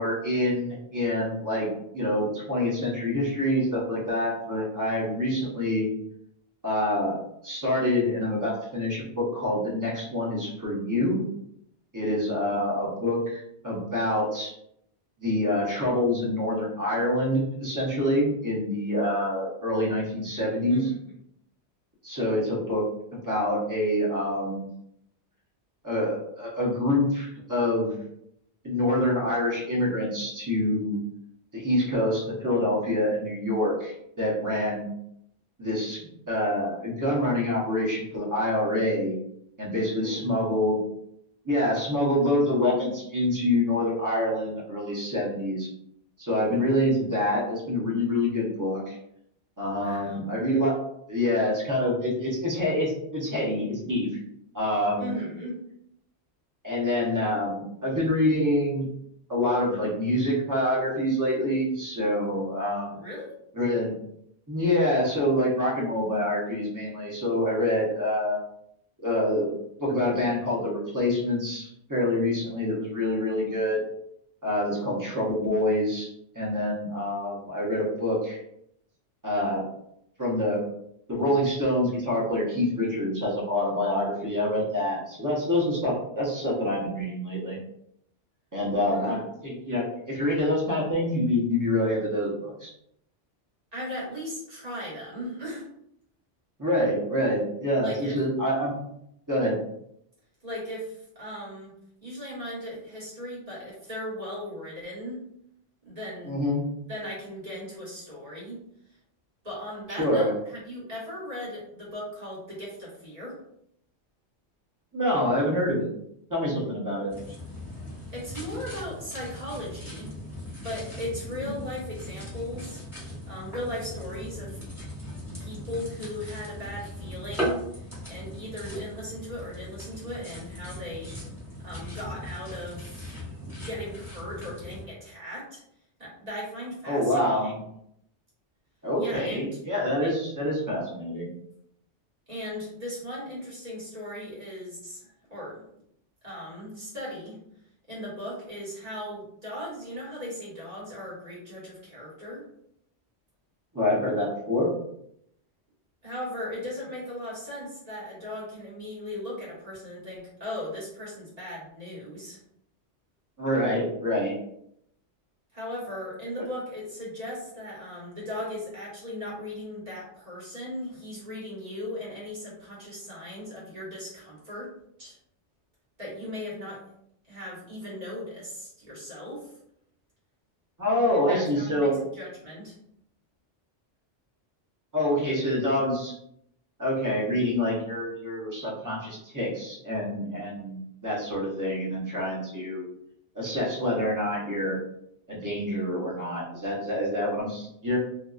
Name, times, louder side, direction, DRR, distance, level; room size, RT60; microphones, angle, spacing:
voice 1, 0.0-1.7 1.9-5.9 6.6-11.2 11.9-14.5 15.2-20.9 22.0-22.8 23.1-24.7 25.8-28.0 28.6-31.0 31.5-34.9 35.6-39.1 39.6-40.8 41.4-45.7 46.2-49.0 49.6-50.7 51.1-54.1 54.5-55.1 56.6-58.9 59.3-63.0 63.5-63.9 64.5-68.4 69.0-69.5 69.8-73.8 74.4-78.4 79.2-79.7 80.2-80.6 81.1-87.6 88.5-92.7 96.6-98.8 99.3-99.6 106.3-106.7 110.0-110.3 114.9-115.9 116.3-117.1 121.4-121.5 136.9-137.6 138.8-141.3 153.7-154.7 163.4-164.3 180.8-182.0 184.9-186.1 186.8-192.8 193.3-194.8 195.3-198.0, left 1 dB, 20° right, -5 dB, 0.7 m, -26 dB
voice 2, 40.0-40.3 49.7-50.3 55.0-55.6 62.9-63.3 88.9-89.3 93.7-95.7 97.8-98.2 100.4-101.7 102.0-105.3 105.8-106.4 106.9-108.6 109.4-113.4 118.1-120.1 120.6-122.8 123.3-124.6 125.4-127.6 128.1-131.1 131.6-133.1 133.4-135.6 136.0-137.5 139.0-139.6 140.0-140.1 140.8-140.9 142.3-145.7 146.2-147.4 147.9-152.4 156.0-162.4 165.5-174.7 175.0-175.2 176.0-176.8 177.3-179.5 181.3-182.8, left 1 dB, 35° right, -6 dB, 1.1 m, -37 dB
sound 1, 117.1-134.8, equal, ahead, 1.3 m, -38 dB
2.6 x 2.3 x 2.3 m, 0.73 s
omnidirectional pair, 1.2 m